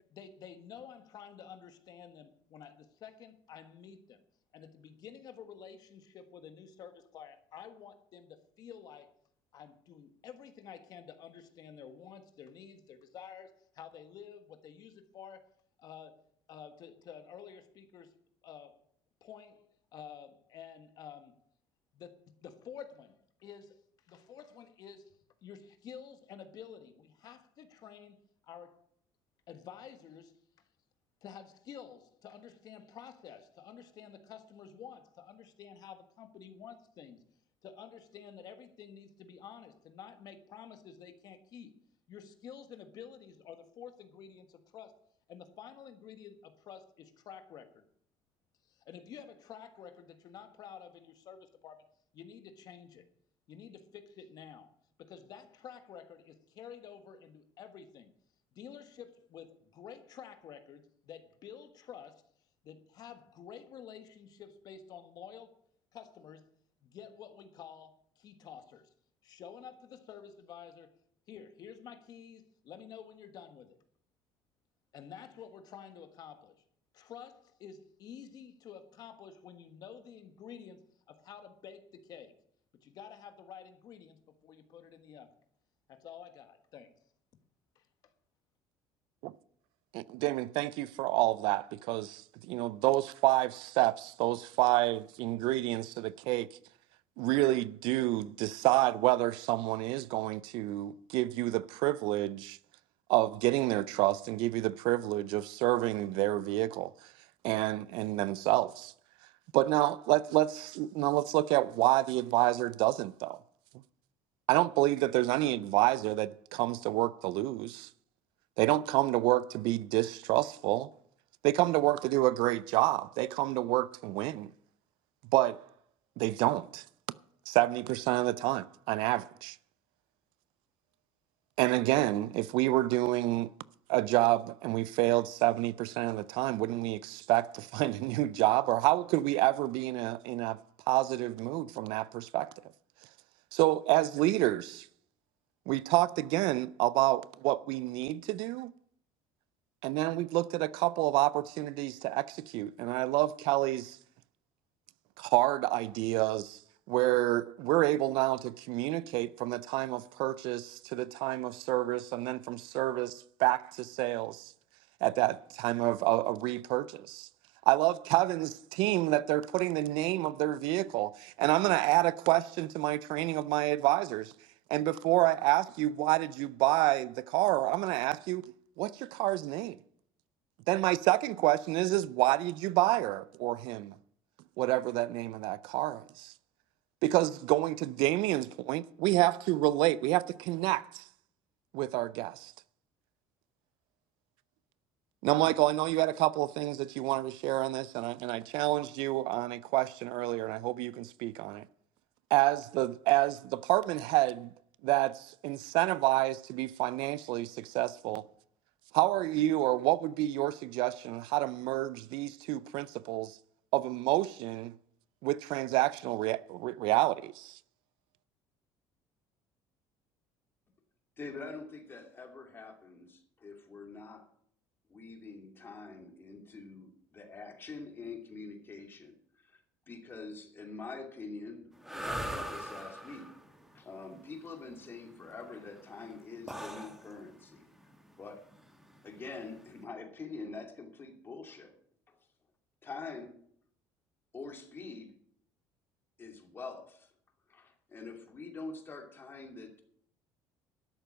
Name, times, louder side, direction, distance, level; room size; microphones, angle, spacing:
voice 1, 0.0-4.2 4.5-9.1 9.5-15.5 15.8-16.2 16.5-18.2 18.4-18.8 19.2-21.4 21.9-28.2 28.4-28.8 29.5-30.4 31.2-37.2 37.6-41.7 42.1-45.0 45.3-47.8 48.7-51.8 52.1-53.0 53.5-54.7 55.0-58.1 58.5-62.2 62.6-65.6 65.9-66.5 66.8-68.9 69.2-71.0 71.3-73.8 74.9-76.6 76.9-82.3 82.8-85.3 85.9-86.9 87.7-87.9, left 8 dB, 50° left, 1.4 m, -50 dB
voice 2, 89.9-96.5 97.2-102.6 103.1-106.9 107.4-108.9 109.5-113.4 114.5-117.9 118.6-120.9 121.4-124.5 125.3-125.7 126.2-126.8 127.5-129.6 131.6-133.5 133.9-140.6 140.9-142.5 143.5-144.9 145.7-148.7 149.8-154.0 155.2-156.6 156.9-164.5 165.0-167.3 167.7-174.3 174.7-179.8 180.7-183.9 184.6-186.3 187.0-191.0 191.7-192.5 195.2-201.7 202.3-204.5 204.8-208.2 208.9-213.4 213.7-214.7 215.2-217.5, right 18 dB, 80° right, 0.4 m, -28 dB
voice 3, 221.2-224.3 224.9-229.6 229.9-233.3 233.7-237.7 238.2-238.4 239.0-241.8 242.1-242.2 242.8-243.4 244.3-245.2 246.2-247.1 247.5-249.8, left 4 dB, 25° left, 2.6 m, -45 dB
sound 1, 231.8-239.8, right 1 dB, 5° right, 1.5 m, -42 dB
12.5 x 6.8 x 8.7 m
cardioid pair, 135°, 8 cm